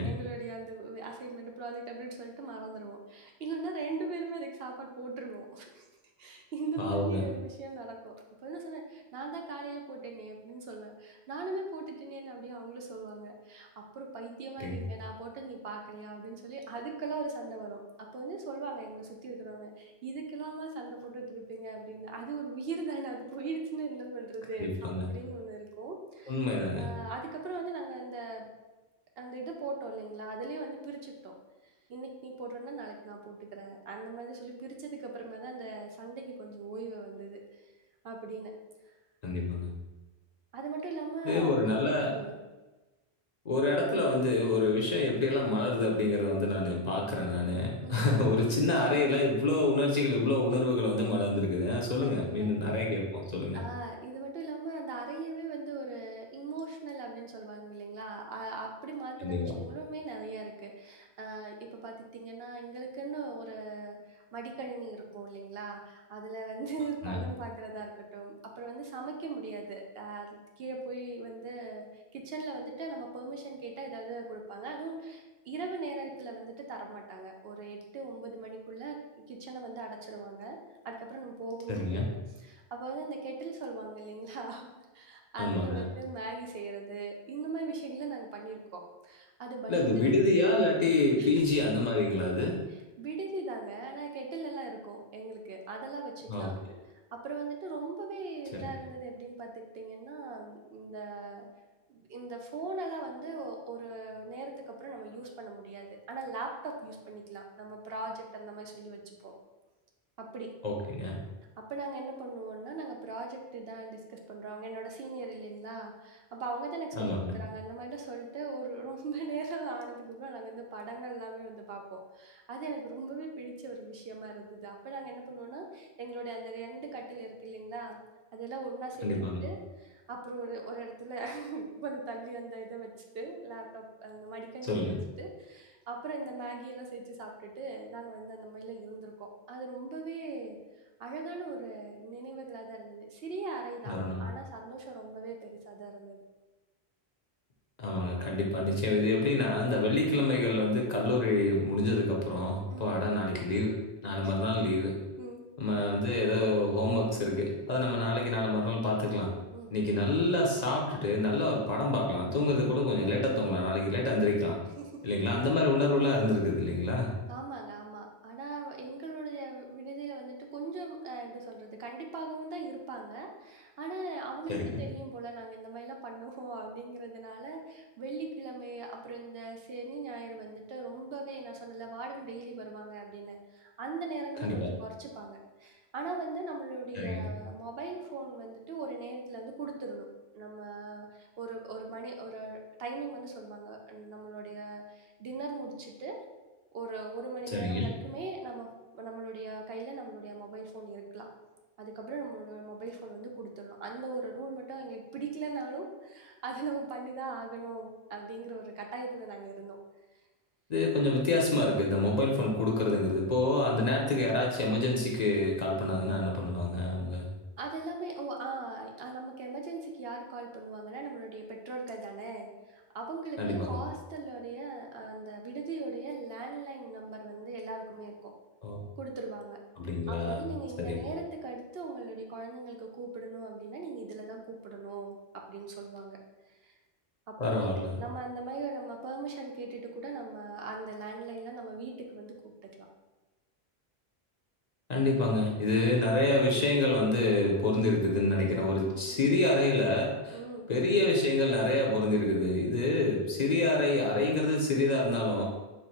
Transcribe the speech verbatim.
எங்களுடைய அந்த assignment project அப்படின்னு சொல்லிட்டு மறந்துடுவோம். இல்லைன்னா ரெண்டு பேருமே அதுக்கு சாப்பாடு போட்டுருவோம். இந்த மாதிரி பாவங்க. விஷயம் நடக்கும். அப்போ என்ன சொன்னேன், நான் தான் காலையில் போட்டேனே அப்படின்னு சொல்லுவேன். நானுமே போட்டுட்டேனேன்னு அப்படியே அவங்களும் சொல்லுவாங்க. அப்புறம் பைத்தியமாக சரிங்க. இருக்கேன் நான் போட்டு நீ பார்க்குறியா அப்படின்னு சொல்லி அதுக்கெல்லாம் ஒரு சண்டை வரும். அப்போ வந்து சொல்லுவாங்க எங்களை சுற்றி இருக்கிறவங்க, இதுக்கெல்லாமா சண்டை போட்டுட்டு இருப்பீங்க அப்படின்னு. அது ஒரு உயிர் தானே, அது போயிடுச்சுன்னா என்ன பண்ணுறது கண்டிப்பாங்க. அப்படின்னு ஒன்று இருக்கும். உண்மைதாங்க. அஹ் அதுக்கப்புறம் வந்து நாங்கள் அந்த அந்த இத போட்டோம் இல்லைங்களா? அதிலயே வந்து பிரிச்சுக்கிட்டோம். இன்னைக்கு நீ போடுறன்னா, நாளைக்கு நான் போட்டுக்கிறேன். அந்த மாதிரி சொல்லி பிரிச்சதுக்கு அப்புறமா தான் அந்த சண்டைக்கு கொஞ்சம் ஓய்வு வந்தது அப்படின்னு. கண்டிப்பாங்க. அது மட்டும் இல்லாம இது ஒரு நல்ல சொல்லுங்க. ஒரு இடத்துல வந்து ஒரு விஷயம் எப்படியெல்லாம் மாறுது அப்படிங்கிறத வந்து நானு பார்க்குறேன் நானு. ம். ஒரு சின்ன அறையில இவ்ளோ உணர்ச்சிகள், இவ்ளோ உணர்வுகள் வந்து மலர்ந்திருக்குது. ஆ சொல்லுங்க. கண்டிப்பா. இன்னும் நெறைய கேட்போம். சொல்லுங்க. ஆ இது மட்டும் இல்லாம அந்த அறையவே வந்து ஒரு இமோஷனல் அப்படின்னு சொல்லுவாங்க இல்லைங்களா? அ அப்படி மாத்துன கண்டிப்பா. விஷயங்களுமே நெறைய இருக்கு. அ இப்ப பார்த்துக்கிட்டிங்கன்னா, எங்களுக்குன்னு ஒரு மடிக்கணினி இருக்கும் இல்லைங்களா? அதில வந்து ம். படம் பார்க்குறதா இருக்கட்டும், அப்புறம் வந்து சமைக்க முடியாது. அ கீழ போய் வந்து கிச்சன்ல வந்துட்டு நம்ம பெர்மிஷன் கேட்டா ஏதாவது குடுப்பாங்க. அதுவும் இரவு நேரத்தில வந்துட்டு தரமாட்டாங்க. ஒரு எட்டு, ஒன்பது மணிக்குள்ள கிச்சன வந்து அடைச்சுருவாங்க. அதுக்கப்புறம் நம்ம போகவும் சரிங்க. முடியாது. அப்ப வந்து அந்த கெட்டில் சொல்லுவாங்க இல்லைங்களா? அதுல ஆமாங்க. வந்து மேகி செய்றது, இந்த மாரி விஷயங்கள நாங்க பண்ணியிருக்கோம். அது இல்ல இது பயங்கர விடுதியா? இல்லாட்டி பிஜி அந்த மாரிங்களா அது? விடுதி தாங்க. ஆனா கெட்டில் எல்லாம் இருக்கும் எங்களுக்கு. அதெல்லாம் வச்சுக்கலாம். ஓகே. அப்புறம் வந்துட்டு ரொம்பவே இதா சரிங்க. இருந்தது எப்படின்னு பார்த்துக்கிட்டிங்கன்னா, இந்த இந்த ஃபோனெல்லாம் வந்து ஒ- ஒரு நேரத்துக்கு அப்புறம் நம்ம யூஸ் பண்ண முடியாது. ஆனா லேப்டாப் யூஸ் பண்ணிக்கலாம். நம்ம ப்ராஜெக்ட் அந்த மாரி சொல்லி வச்சுப்போம். அப்படி. ஓகேங்க. அப்ப நாங்க என்ன பண்ணுவோம்னா, நாங்க ப்ராஜெக்ட் தான் டிஸ்கஸ் பண்றோம். அவங்க என்னோட சீனியர் இல்லைங்களா? அப்ப அவங்க தான் எனக்கு சொல்லிக் ஆமாங்க. குடுக்குறாங்க. அந்த மாதிரிலாம் சொல்லிட்டு ஒரு ரொம்ப நேரம் ஆனதுக்கப்புறம் நாங்க வந்து படங்கள் எல்லாமே வந்து பார்ப்போம். அது எனக்கு ரொம்பவே பிடிச்ச ஒரு விஷயமா இருந்தது. அப்ப நாங்க என்ன பண்ணுவோம்னா, எங்களுடைய அந்த ரெண்டு கட்டில் இருக்கு இல்லைங்களா? அதெல்லாம் ஒண்ணா கண்டிப்பாங்க. சேர்த்துக்கிட்டு, அப்புறம் ஒரு ஒரு இடத்துல கொஞ்சம் தள்ளி அந்த இத வச்சுட்டு, லேப்டாப் அந்த மடிக்கணினிய சொல்லுங்க. வச்சுட்டு, அப்புறம் இந்த மேகியெல்லாம் செஞ்சு சாப்பிட்டுட்டு, நாங்க வந்து அந்த மாரிலாம் இருந்திருக்கோம். அது ரொம்பவே அழகான ஒரு நினைவுகளா தான் இருந்தது. சிறிய அறை தான். அரும. ஆனா சந்தோஷம் ரொம்பவே பெருசா தான் இருந்தது. ஆமாங்க. கண்டிப்பா. நிச்சயம். இது எப்படின்னா, இந்த வெள்ளிக்கிழமைகள் வந்து கல்லூரி முடிஞ்சதுக்கப்புறம், ம். அப்பாடா! நாளைக்கு லீவு. நாளை மறுநாள் லீவு. ம். நம்ம வந்து ஏதோ ஹோம் ஒர்க்ஸ் இருக்கு. அத நம்ம நாளைக்கு நாளை மறுநாள் பார்த்துக்கலாம். ம். இன்னைக்கு நல்லா சாப்பிட்டுட்டு, நல்லா ஒரு படம் பார்க்கலாம். தூங்குறதுக்கு கூட கொஞ்சம் லேட்டா தூங்கலாம். நாளைக்கு லேட்டா எந்திரிக்கலாம். இல்லைங்களா? அந்த மாரி உணர்வுலாம் இருந்திருக்குது இல்லைங்களா? ஆமாங்க, ஆமா. ஆனா எங்களுடைய விடுதியில வந்துட்டு கொஞ்சம் அ எப்படி சொல்றது? கண்டிப்பாகவும் தான் இருப்பாங்க. ஆனா அவங்களுக்கு சரிங்க. தெரியும் போல நாங்க இந்த மாரிலாம் பண்ணுவோம் அப்படிங்கிறதுனால, வெள்ளிக்கிழமை அப்புறம் இந்த சனி, ஞாயிறு வந்துட்டு ரொம்பவே நான் சொன்னேன்ல வார்டன் டெய்லி வருவாங்க அப்படின்னு. அந்த நேரங்கள கண்டிப்பா. கொஞ்சம் குறைச்சுப்பாங்க. ஆனா வந்து நம்மளுடைய சரிங்க. மொபைல் ஃபோன் வந்துட்டு ஒரு நேரத்துல வந்து குடுத்துறணும். நம்ம ஒரு ஒரு மணி ஒரு டைமிங் வந்து சொல்லுவாங்க. நம்மளுடைய டின்னர் முடிச்சுட்டு ஒரு 1 மணி நேரம் சரிங்க. வரைக்குமே நம்ம நம்மளுடைய கையில நம்மளுடைய மொபைல் ஃபோன் இருக்கலாம். அதுக்கப்புறம் நம்மளோட மொபைல் ஃபோன் வந்து குடுத்துடணும். அந்த ஒரு ரூல் மட்டும் எங்களுக்கு பிடிக்கலனாலும், அத நம்ம பண்ணி தான் ஆகணும் அப்படிங்கிற ஒரு கட்டாயத்துல நாங்க இருந்தோம். இது கொஞ்சம் வித்தியாசமா இருக்கு. இந்த மொபைல் ஃபோன் குடுக்குறதுங்கிறது. இப்போ அந்த நேரத்துக்கு யாராச்சும் எமர்ஜென்சிக்கு கால் பண்ணாங்கன்னா என்ன பண்ணுவாங்க அவங்க? அது எல்லாமே ஓ ஆ அ நமக்கு எமர்ஜென்சிக்கு யார் கால் பண்ணுவாங்கன்னா, நம்மளுடைய பெற்றோர்கள் தானே! அவங்களுக்கு கண்டிப்பாங்க. ஹாஸ்டலுடைய அந்த விடுதியுடைய லேண்ட்லைன் நம்பர் வந்து எல்லாருக்குமே இருக்கும். ஓ! குடுத்துருவாங்க. அப்படிங்களா? அப்ப வந்து நீங்க இந்த சரிங்க. நேரத்துக்கு அடுத்து உங்களுடைய குழந்தைங்களுக்கு கூப்பிடணும் அப்டின்னா, நீங்க இதுல தான் கூப்பிடணும் அப்டின்னு சொல்லுவாங்க. அப்போ பரவால்ல. நம்ம அந்த மாரி நம்ம பெர்மிஷன் கேட்டுட்டு கூட நம்ம அந்த லேண்ட்லைன்ல நம்ம வீட்டுக்கு வந்து கூப்ட்டுக்கலாம். கண்டிப்பாங்க. இது நெறைய விஷயங்கள் வந்து பொருந்திருக்குதுன்னு நெனைக்கிறேன். ஒரு சிறிய அறையில ம். பெரிய விஷயங்கள் நெறைய பொருந்திருக்குது. இது சிறிய அறை, அறைங்கிறது சிறிதா இருந்தாலும்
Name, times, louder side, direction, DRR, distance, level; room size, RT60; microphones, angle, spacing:
voice 1, 0.0-5.9 6.2-8.1 8.4-26.4 26.8-28.5 29.2-31.3 31.9-37.4 38.0-38.5 40.5-42.4 47.8-48.1 48.5-48.6 52.0-52.7 53.5-79.0 79.3-80.6 80.8-84.7 84.9-90.1 91.2-91.3 92.7-96.5 97.1-101.5 101.9-109.3 110.2-110.5 111.7-128.0 128.3-129.1 129.4-140.6 141.0-146.2 152.7-152.9 154.2-154.3 155.2-155.4 159.5-159.7 164.8-165.0 167.3-190.1 190.3-196.2 196.7-198.7 198.9-201.3 201.8-209.8 213.9-214.2 217.6-228.3 229.0-229.6 230.1-235.2 235.5-236.2 236.6-236.7 237.3-242.3 242.8-242.9 250.3-250.7, right 3 dB, 70° right, 2 dB, 0.9 m, -40 dB
voice 2, 6.8-7.2 14.6-14.8 24.6-25.0 26.3-26.9 39.2-39.7 41.2-42.2 43.5-53.6 59.2-59.5 67.0-67.2 81.7-82.1 85.4-85.8 89.7-92.6 96.3-96.5 98.5-98.7 110.6-111.2 117.0-117.4 129.0-129.4 134.7-135.0 143.9-144.3 147.8-153.8 154.0-154.9 155.6-159.3 159.7-164.6 165.0-167.1 174.5-174.8 184.4-184.7 186.9-187.3 197.5-197.9 210.7-217.3 223.4-223.8 228.6-228.8 229.8-230.4 230.8-231.0 237.4-237.9 244.9-250.4 250.7-255.4, left 2 dB, 45° left, -1 dB, 0.7 m, -28 dB
4.5 x 2.5 x 4.2 m, 1.1 s
omnidirectional pair, 1.1 m